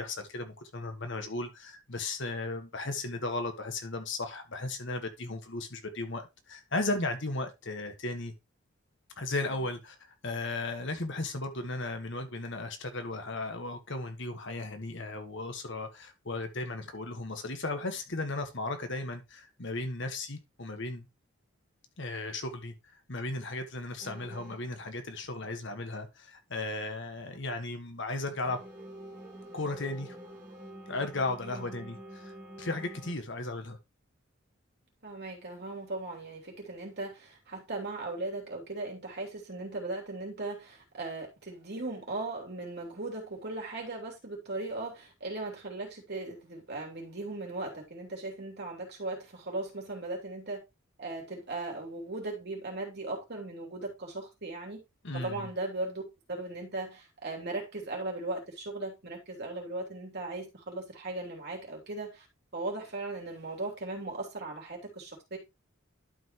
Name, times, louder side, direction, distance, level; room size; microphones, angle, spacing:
voice 1, 0.0-8.3 9.2-21.1 22.0-22.7 23.1-28.6 29.5-30.2 30.9-33.8 55.0-55.5, left 2 dB, 60° left, 1.6 m, -35 dB
sound 1, 24.0-25.0 28.4-33.1, right 1 dB, 10° right, 2.6 m, -47 dB
voice 2, 35.0-50.6 51.0-54.8 55.1-62.3 62.5-65.4, right 2 dB, 55° right, 3.0 m, -38 dB
11.5 x 5.2 x 3.1 m
head